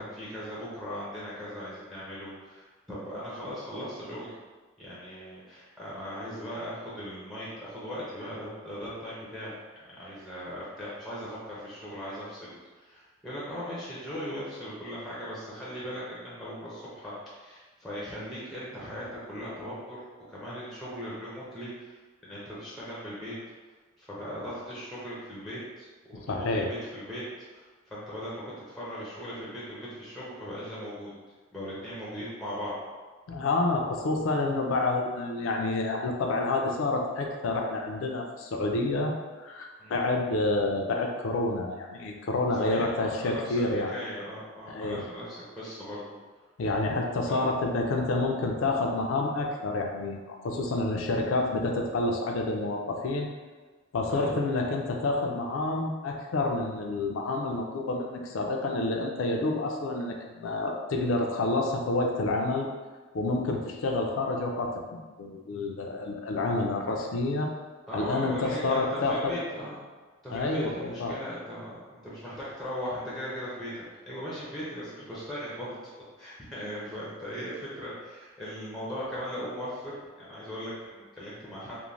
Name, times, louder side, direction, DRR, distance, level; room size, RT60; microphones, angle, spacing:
voice 1, 0.0-4.4 4.8-20.0 20.3-23.3 24.0-27.2 27.5-28.4 28.7-31.1 31.5-32.7 39.8-40.0 42.6-46.0 47.3-47.5 54.1-54.3 67.9-69.8 70.2-75.8 76.2-80.0 80.3-81.7, equal, ahead, -8 dB, 0.5 m, -39 dB
voice 2, 26.3-26.7 33.3-43.9 44.7-45.0 46.6-53.3 53.9-62.7 63.1-67.5 67.9-69.4 70.3-71.1, left 2 dB, 70° left, 2 dB, 0.4 m, -28 dB
2.5 x 2.0 x 3.1 m, 1.3 s
head